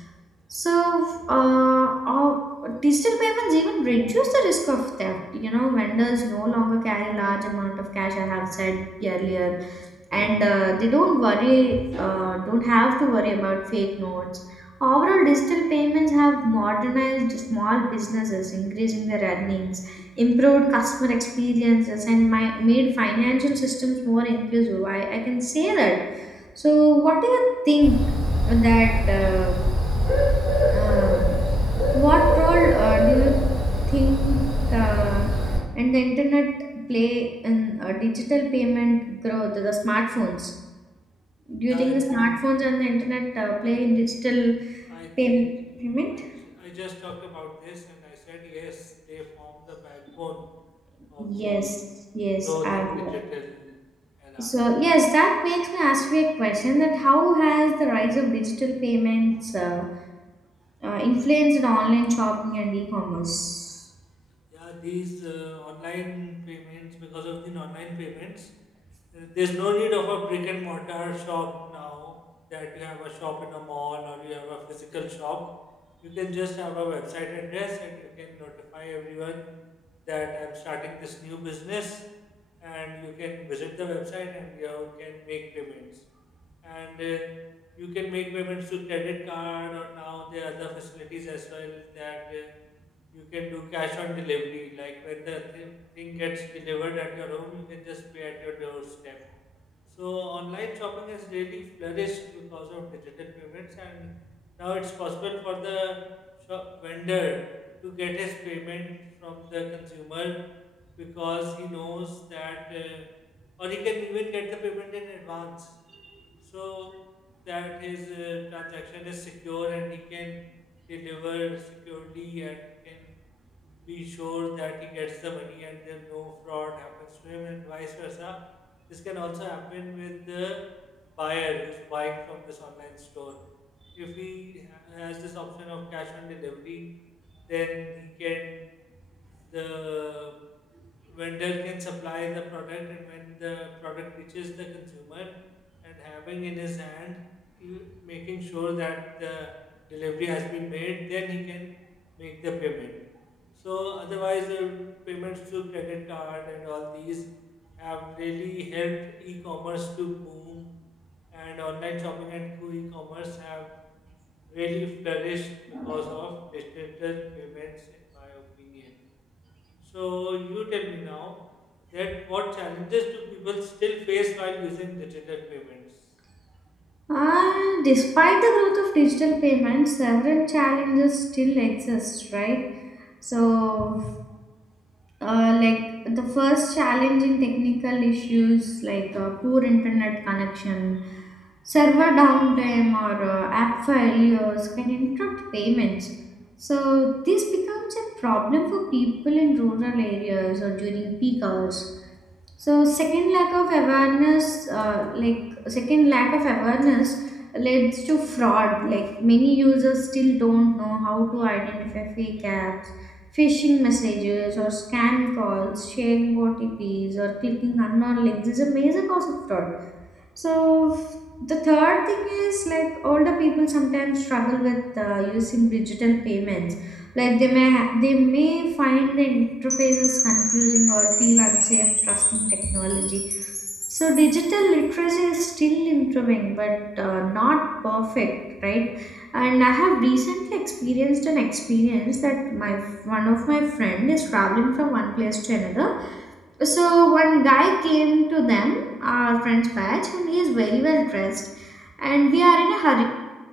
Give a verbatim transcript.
So, uh, uh, digital payments even reduce the risk of theft. You know, vendors no longer carry large amount of cash, I have said earlier, and uh, they don't worry, uh, don't have to worry about fake notes. Overall, digital payments have modernized small businesses, increasing their earnings, improved customer experiences, and my, made financial systems more inclusive. I, I can say that. So, what do you think that? Uh, um, what role uh, do you think uh, and the internet play in uh, digital payment growth, the smartphones? Do you think the I smartphones and the internet uh, play in digital I think pay- payment? I just talked about this and I said yes, they form the backbone of the Yes, yes, growth I in agree. digital era. So yes, that makes me ask you a question: that how has the rise of digital payments uh, uh, influenced online shopping and e-commerce? Yeah, these uh, online payments, because of the online payments, uh, there's no need of a brick and mortar shop now that you have a shop in a mall or you have a physical shop. You can just have a website address and you can notify everyone that I'm starting this new business, and you can visit the website and you can make payments. And uh, you can make payments to credit card, or now there are other facilities as well that uh, you can do cash on delivery. Like when the thi- thing gets delivered at your home, you can just pay at your doorstep. So online shopping has really flourished because of digital payments, and now it's possible for the shop vendor to get his payment from the consumer because he knows that, uh, or he can even get the payment in advance, so that his uh, transaction is secure and he can deliver securely and he can be sure that he gets the money and then no fraud happens to him, and vice versa. This can also happen with the buyer who's buying from this online store. If he ha- has this option of cash on delivery, then he can the vendor can supply the product, and when the product reaches the consumer and having in his hand, you- making sure that the delivery has been made, then he can make the payment. So otherwise the payments through credit card and all these have really helped e-commerce to boom, and online shopping and through e-commerce have really flourished because of digital payments, in my opinion. So you tell me now that what challenges do people still face while using digital payments? And despite the growth of digital payments, several challenges still exist, right? So, uh, like the first challenging technical issues like uh, poor internet connection, server downtime, or uh, app failures can interrupt payments. So, this becomes a problem for people in rural areas or during peak hours. So second lack of awareness, uh, like second lack of awareness leads to fraud. Like many users still don't know how to identify fake apps, phishing messages, or scam calls, sharing O T Ps, or clicking unknown links is a major cause of fraud. So f- the third thing is like older people sometimes struggle with uh, using digital payments. Like they may ha- they may find the interfaces confusing or feel unsafe trusting technology. So digital literacy is still improving, but uh, not perfect, right? And I have recently experienced an experience that my one of my friend is traveling from one place to another. So one guy came to them, our friend's batch, and he is very well dressed, and we are in a hurry.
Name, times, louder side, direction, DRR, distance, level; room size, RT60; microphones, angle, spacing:
voice 1, 0.5-2.4 2.6-9.8 10.1-14.3 14.8-26.3 26.6-28.0 28.4-29.6 30.7-31.4 31.9-33.4 33.9-34.4 34.7-35.3 35.8-36.5 36.9-40.5 41.5-44.8 45.2-45.4 45.8-46.3 51.2-51.8 52.1-53.1 54.4-59.9 60.8-63.8 165.7-165.9 177.1-182.6 183.2-184.0 185.2-191.2 191.7-196.1 196.6-201.8 202.6-205.4 205.6-207.1 207.5-212.7 213.3-219.7 220.4-221.0 221.4-233.5 233.9-238.3 238.6-246.2 246.6-253.0, right 1 dB, 30° right, 2 dB, 0.5 m, -21 dB
Bird, 27.8-35.6, equal, 70° right, 1.3 m, -21 dB
voice 2, 46.5-50.4 51.1-51.8 52.4-53.8 54.2-54.5 64.5-68.5 69.1-72.2 72.5-75.4 76.0-79.4 80.1-82.0 82.6-85.9 86.6-87.3 87.8-92.5 93.1-95.7 96.0-99.2 100.0-102.9 103.2-104.1 104.6-106.0 106.5-107.4 107.8-108.9 109.2-110.4 111.0-113.0 113.6-115.7 116.5-116.9 117.5-120.4 120.9-123.1 123.9-128.4 128.9-130.6 131.2-133.4 134.0-136.8 137.5-138.7 139.5-140.3 141.1-145.4 145.8-147.2 147.6-149.5 149.9-151.7 152.2-153.0 153.6-157.2 157.8-160.7 161.3-163.7 164.5-165.5 165.8-167.7 168.1-168.9 169.9-171.4 171.9-175.8 184.0-184.1, left 5 dB, 65° left, 4 dB, 0.4 m, -34 dB
Percussion / Wind chime, 229.7-234.4, left 1 dB, 15° left, 0.7 m, -23 dB
2.8 x 2.0 x 3.6 m, 1.2 s
cardioid pair, 90°, 0 cm